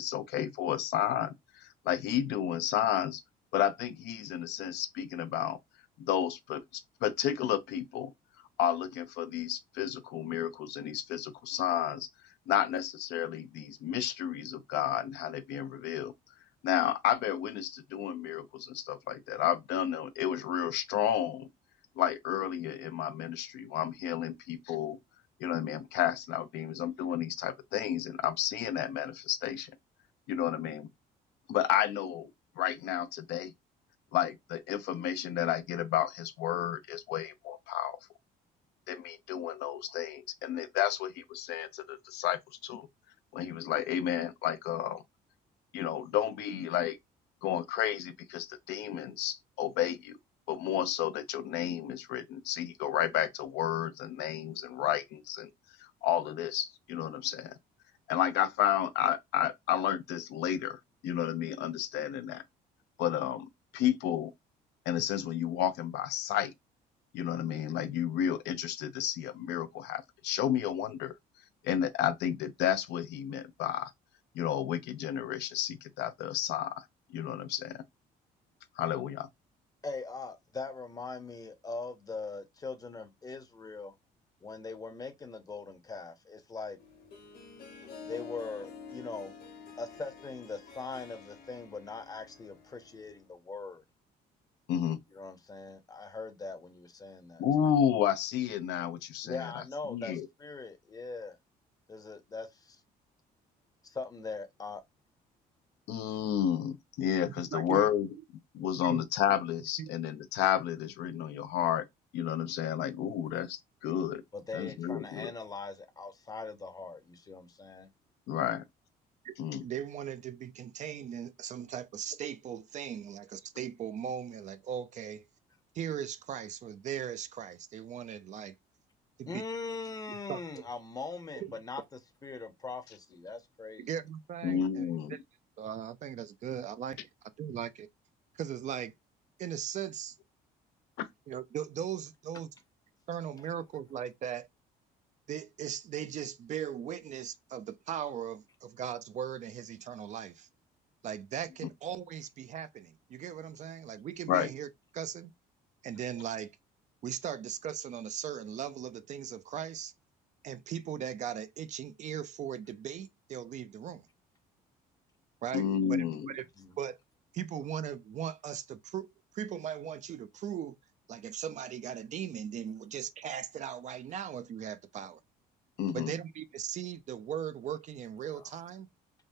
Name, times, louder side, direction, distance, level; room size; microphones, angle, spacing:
voice 1, 0.0-3.2 3.5-5.6 6.0-8.1 8.6-12.1 12.5-16.1 16.6-21.5 22.0-25.0 25.4-29.7 30.3-30.9 31.5-32.3 32.6-33.5 34.1-38.0 38.9-42.9 43.3-45.0 45.7-47.0 47.4-50.1 50.5-55.5 56.0-57.5 58.1-62.4 63.0-64.3 64.9-66.5 67.1-71.1 71.6-73.9 74.3-76.8 77.1-77.8 78.8-79.3 94.7-95.0 97.4-99.5 99.9-100.3 105.9-108.1 108.5-111.8 112.1-114.2 114.5-115.3 118.3-118.6 119.4-119.6 134.4-135.2 141.0-141.1 154.3-154.5 165.5-166.3 175.8-176.1, left 10 dB, 80° left, 0.5 m, -31 dB
voice 2, 79.8-83.9 84.4-86.8 88.0-89.3 89.8-93.8 95.1-97.7 99.2-101.4 101.9-102.8 103.8-104.8 113.3-113.4 114.3-117.9 129.3-131.8 132.2-133.9 166.6-166.8 178.3-178.5, left 4 dB, 20° left, 0.7 m, -41 dB
Harp, 86.8-93.3, left 5 dB, 65° left, 1.1 m, -49 dB
voice 3, 107.2-107.9 108.8-109.0 109.8-109.9 119.2-125.2 125.7-128.5 129.2-129.4 130.1-130.4 131.4-131.5 133.8-135.2 135.6-137.1 137.4-137.9 138.3-138.9 139.4-140.2 141.3-142.5 143.1-144.5 145.3-150.5 151.0-154.7 154.9-155.3 155.8-156.5 157.0-159.9 160.4-164.1 165.4-166.4 166.8-167.0 167.3-170.8 171.1-175.2 175.9-178.9, right 9 dB, 45° right, 0.4 m, -38 dB
3.5 x 2.1 x 2.6 m
cardioid pair, 110°, 17 cm